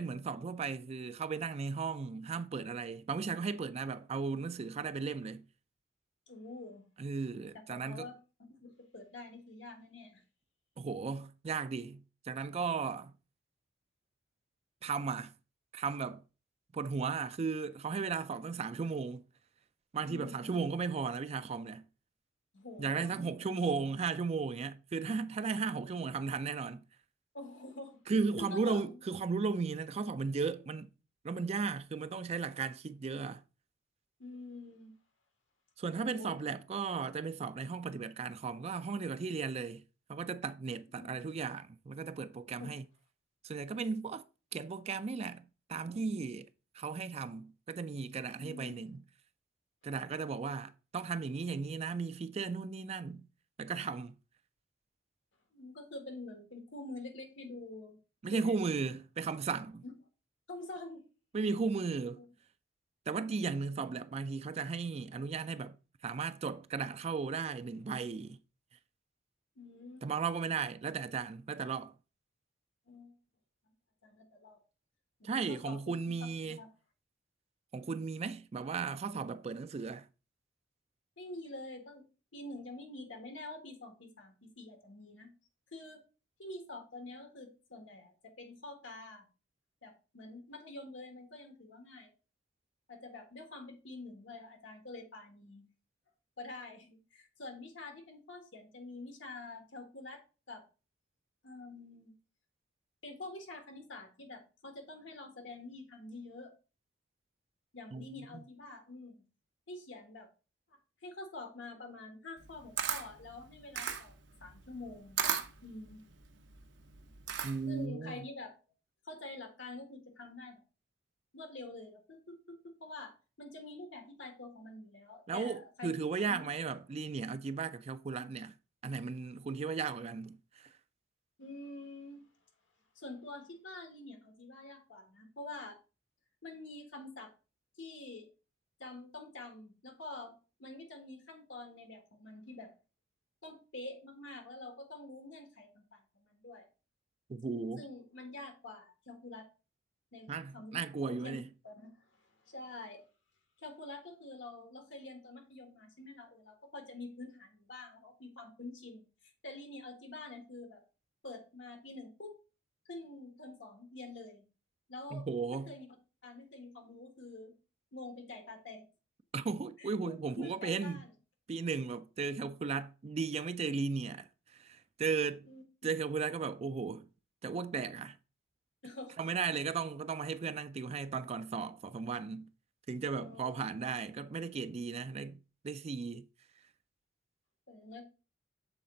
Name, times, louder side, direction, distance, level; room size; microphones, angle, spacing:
voice 1, 0.0-5.5 7.0-8.1 10.8-13.1 14.8-15.3 15.7-16.2 16.7-19.2 19.9-21.9 22.8-26.8 28.1-30.9 31.2-33.4 35.8-39.8 40.1-42.8 43.4-44.2 44.5-46.5 46.7-49.0 49.8-53.3 53.6-54.2 58.2-59.8 61.3-62.2 63.1-65.8 66.0-68.4 70.0-71.9 75.2-76.6 77.7-80.1 107.9-108.1 108.3-108.4 117.4-118.2 125.3-128.5 128.8-130.7 147.3-147.9 150.3-151.4 165.1-165.7 169.3-171.0 171.5-175.5 175.8-177.1 177.4-178.2 179.2-182.5 182.9-186.2, right 5 dB, 35° right, 0.3 m, -36 dB
voice 2, 6.3-6.8 7.7-8.2 8.5-10.2 20.1-20.5 22.5-23.1 27.3-28.0 28.4-28.8 34.2-34.9 36.0-36.4 41.0-41.2 42.6-42.7 48.4-48.8 55.5-58.0 58.3-58.6 59.8-59.9 60.5-61.0 62.2-62.3 69.6-70.0 72.9-73.1 74.0-74.6 75.2-75.8 76.4-76.7 81.2-82.0 82.3-85.3 85.7-86.0 86.4-89.3 89.8-92.1 92.9-95.6 96.4-100.2 100.5-100.6 101.4-102.1 103.0-106.5 107.7-109.2 109.7-110.3 111.0-114.2 114.4-115.3 115.6-116.0 117.7-118.5 119.1-120.6 121.3-125.9 126.2-126.5 131.4-132.2 133.0-135.8 136.4-137.3 137.8-138.3 138.8-140.3 140.6-142.7 143.4-146.7 147.8-149.5 150.1-150.8 151.1-151.4 151.6-152.1 152.5-153.0 153.6-159.0 159.4-160.8 161.2-162.4 162.9-164.4 164.9-166.0 166.2-167.5 167.9-168.8 169.8-171.1 175.5-175.6 178.8-179.1 183.1-183.6 187.7-188.0, left 2 dB, 85° left, 1.6 m, -47 dB
Camera, 112.4-117.8, right 8 dB, 70° right, 0.8 m, -37 dB
7.1 x 4.2 x 3.8 m
head